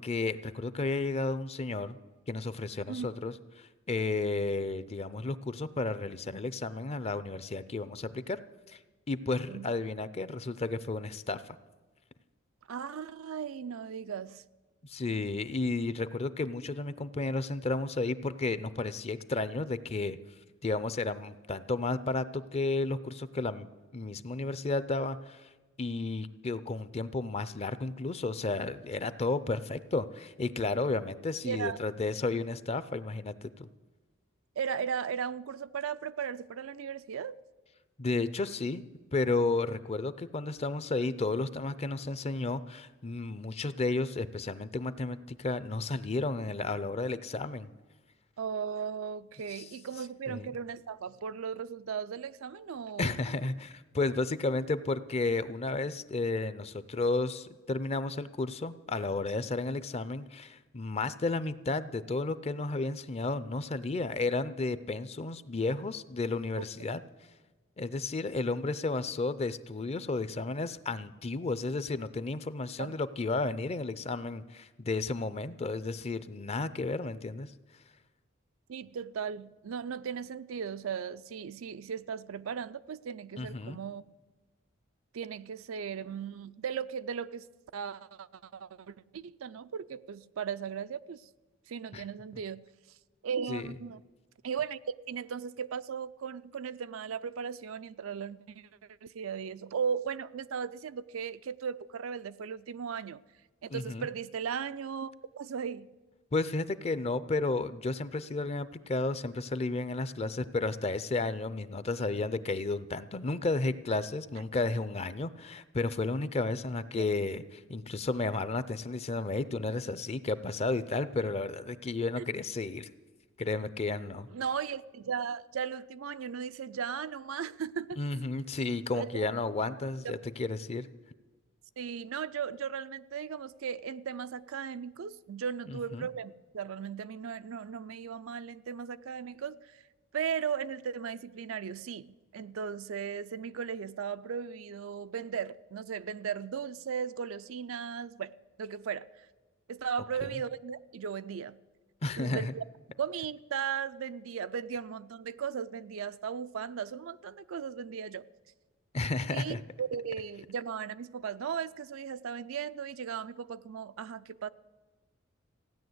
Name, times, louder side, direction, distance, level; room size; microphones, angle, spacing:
voice 1, 0.0-2.0 2.3-8.4 8.7-8.8 9.1-11.6 14.8-20.2 20.6-25.5 25.8-33.7 38.0-38.8 39.1-47.7 49.5-49.7 50.3-50.5 53.0-67.0 67.8-77.5 83.4-83.8 91.9-92.0 93.5-93.7 103.7-104.1 106.3-122.9 123.4-124.3 128.0-130.9 135.7-136.1 150.2-150.3 152.0-152.5 158.9-159.6, left 3 dB, 30° left, 0.5 m, -32 dB
voice 2, 12.7-14.4 31.4-31.8 34.6-37.4 48.4-53.4 66.6-66.7 72.8-72.9 78.7-84.0 85.1-87.4 87.7-91.2 91.7-92.6 93.2-94.0 94.4-98.7 99.0-103.2 103.6-105.9 116.9-117.0 122.2-122.3 124.3-128.0 128.9-129.3 130.0-130.2 131.8-139.6 140.1-148.3 148.6-149.1 149.7-151.6 152.2-152.6 153.0-158.3 159.3-164.5, right 7 dB, 90° right, 0.4 m, -36 dB
16.0 x 9.9 x 7.9 m
head